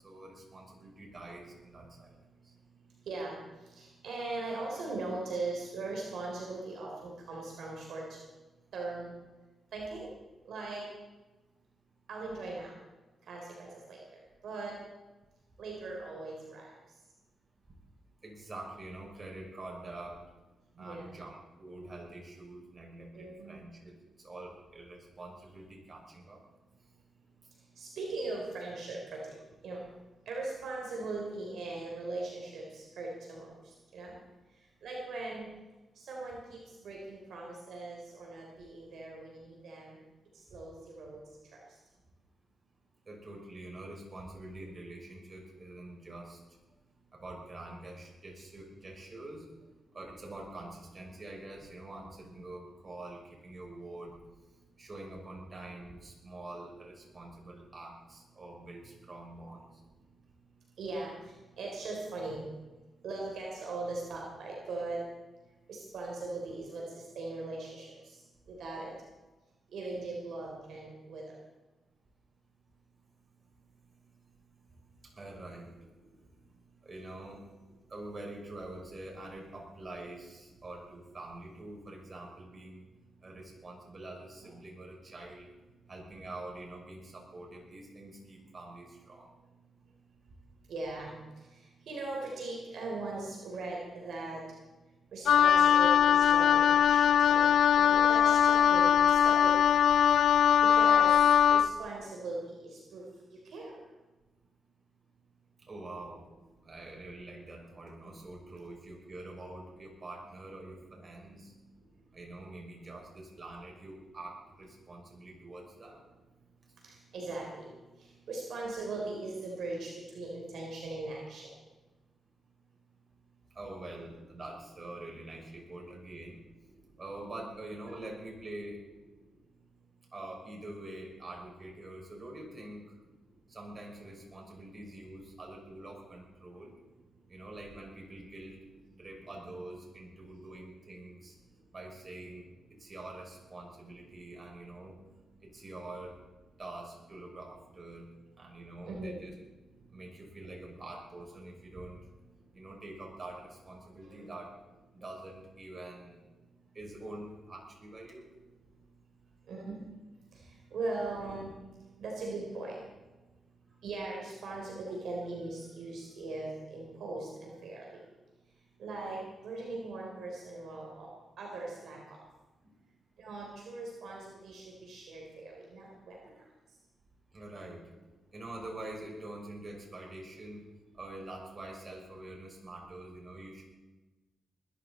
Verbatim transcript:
So responsibility dies in that silence. Yeah. And I also noticed where responsibility often comes from short term thinking, like I'll enjoy now, consequences later. But later always arrives. Exactly, you know, credit card debt and Yeah. junk food, health issues, neglected Hmm. friendships. It's all irresponsibility catching up. Speaking of friendship fatigue, you know, irresponsibility in relationships hurt the most, you know? Like when someone keeps breaking promises or not being there when you need them, it slowly erodes trust. Uh, totally, you know, responsibility in relationships isn't just about grand ges- gestu- gestures. Uh, it's about consistency, I guess. You know, answering a call, keeping your word, showing up on time. Small, responsible acts or build strong bonds. Yeah, it's just funny. Love gets all the spotlight, but responsibility is what sustains relationships. Without it, even deep love can wither. Uh, right. You know, uh, very true, I would say, and it applies uh, to family too. For example, being uh, responsible as a sibling or a child, helping out, you know, being supportive. These things keep families strong. Yeah. You know, Pratik, I once read that responsibility is selfish, but you know, that stuck with stuck with me because responsibility is proof you care. Oh wow, I really like that thought. You know, so true. If you care about your partner or your friends, you know, maybe just this planet, you act responsibly towards them. Exactly. Responsibility is the bridge between intention and action. Oh well, that's uh, really nicely put again. Uh, but uh, you know, let me play uh, either way advocate here. So, don't you think sometimes responsibility is used as a tool of control? You know, like when people guilt trip others into doing things by saying it's your responsibility and you know it's your task to look after, and you know they Hmm. just make you feel like a bad person if you don't, you know, take up that responsibility that doesn't even is owned actually by you. Hmm. Well, that's a good point. Yeah, responsibility can be misused if imposed unfairly, like burdening one person while all others lack off. No, true responsibility should be shared fairly, not weaponized. Right. You know, otherwise it turns into exploitation. Uh, that's why self awareness matters. You know, you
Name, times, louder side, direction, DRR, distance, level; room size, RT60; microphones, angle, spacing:
voice 1, 0.0-2.1 2.4-2.5 18.2-20.2 20.8-23.9 24.2-26.4 43.1-46.4 47.1-49.4 49.9-54.2 54.8-59.7 75.1-75.7 76.8-77.4 77.9-82.8 83.2-85.5 85.9-89.3 105.7-106.2 106.6-111.5 112.1-116.0 123.5-126.4 127.0-128.8 130.1-132.9 133.5-136.7 137.3-138.6 139.0-141.3 141.7-142.4 142.8-144.9 145.4-146.2 146.6-148.1 148.4-149.3 149.9-152.0 152.5-154.5 154.9-156.2 156.7-158.3 172.6-172.7 177.3-177.8 178.3-180.6 180.9-183.6, right 2 dB, 40° right, 0 dB, 6.3 m, -46 dB
voice 2, 3.1-3.4 3.8-8.2 8.7-9.1 9.7-10.1 10.5-10.8 12.1-12.7 13.3-14.0 14.4-14.7 15.6-16.7 20.8-21.1 23.1-23.6 27.8-29.2 29.6-29.8 30.3-33.5 33.9-34.1 34.8-35.5 36.0-39.9 40.5-41.2 41.5-41.6 60.8-61.1 61.6-62.4 63.0-65.0 65.7-67.9 68.5-68.9 69.7-71.2 84.4-84.5 90.7-91.2 91.9-94.4 95.1-97.4 97.8-99.5 100.7-101.2 101.5-103.0 103.5-103.8 116.8-117.7 118.3-121.5 148.8-149.2 154.1-154.2 159.5-159.8 160.7-161.5 162.0-162.8 163.8-167.8 168.8-171.1 171.4-172.0 173.2-176.2, right 3 dB, 80° right, -1 dB, 3.6 m, -39 dB
Wind instrument woodwind instrument, 95.3-101.7, left 8 dB, 80° left, 0.4 m, -22 dB
20.5 x 13.5 x 4.4 m, 1.2 s
cardioid pair, 65°, 0 cm